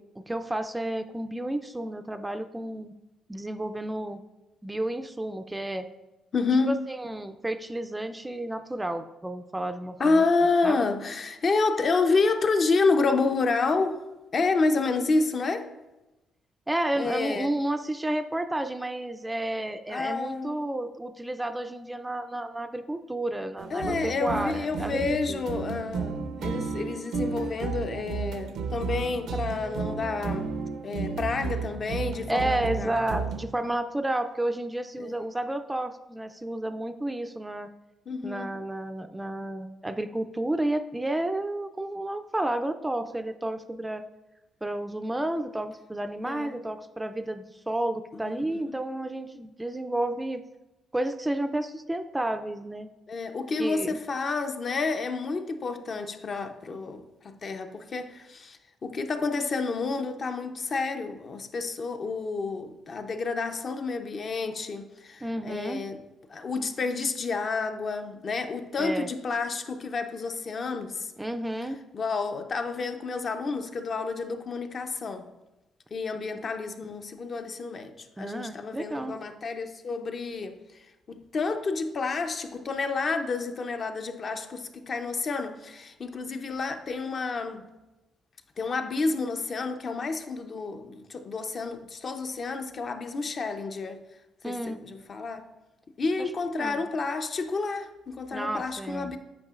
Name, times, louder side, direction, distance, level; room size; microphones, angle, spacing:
voice 1, 0.2-2.9 3.3-4.2 4.6-5.9 6.7-10.2 10.6-10.8 16.7-25.0 25.3-25.5 32.3-37.7 38.2-44.0 44.6-50.4 50.9-52.9 53.6-54.0 65.2-65.8 68.8-69.1 71.2-71.8 78.2-79.2 94.4-94.8 96.2-96.8 98.3-99.1, right 1 dB, 10° right, 0.3 m, -31 dB
voice 2, 6.3-6.9 10.0-14.0 14.3-15.7 17.0-17.5 19.9-20.6 23.7-30.5 30.8-33.3 35.0-35.2 38.1-38.5 46.2-46.6 48.1-48.8 53.1-66.0 66.3-71.1 71.9-75.3 75.9-80.6 81.1-87.6 88.6-94.0 94.4-95.5 96.0-99.2, left 4 dB, 45° left, 0.5 m, -29 dB
sound 1, 23.6-33.6, right 4 dB, 80° right, 0.5 m, -33 dB
8.5 x 4.9 x 2.4 m
cardioid pair, 90°, 0 cm